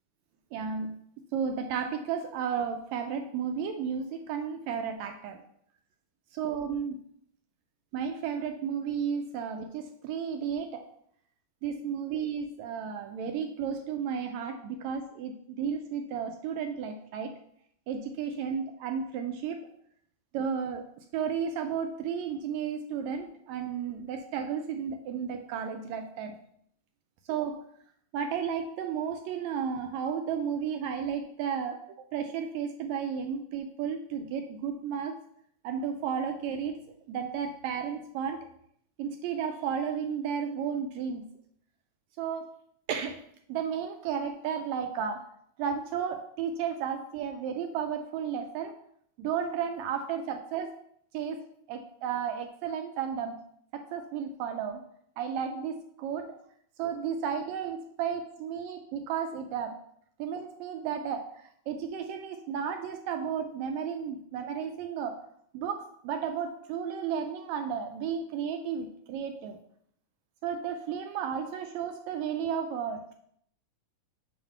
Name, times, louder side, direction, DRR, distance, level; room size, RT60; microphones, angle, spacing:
voice 1, 0.5-0.9 1.3-5.4 6.4-7.0 7.9-10.8 11.6-17.3 17.9-19.7 20.3-20.8 21.1-26.3 27.3-27.6 28.1-31.8 32.1-35.2 35.6-36.8 37.1-38.5 39.0-41.3 42.2-42.5 42.9-45.2 45.6-48.8 49.2-50.7 51.1-53.4 53.7-54.8 55.2-56.4 56.8-59.8 60.2-65.2 65.5-69.6 70.4-73.1, right 7 dB, 80° right, 5 dB, 1.7 m, -33 dB
7.3 x 2.6 x 5.6 m, 0.66 s
omnidirectional pair, 3.5 m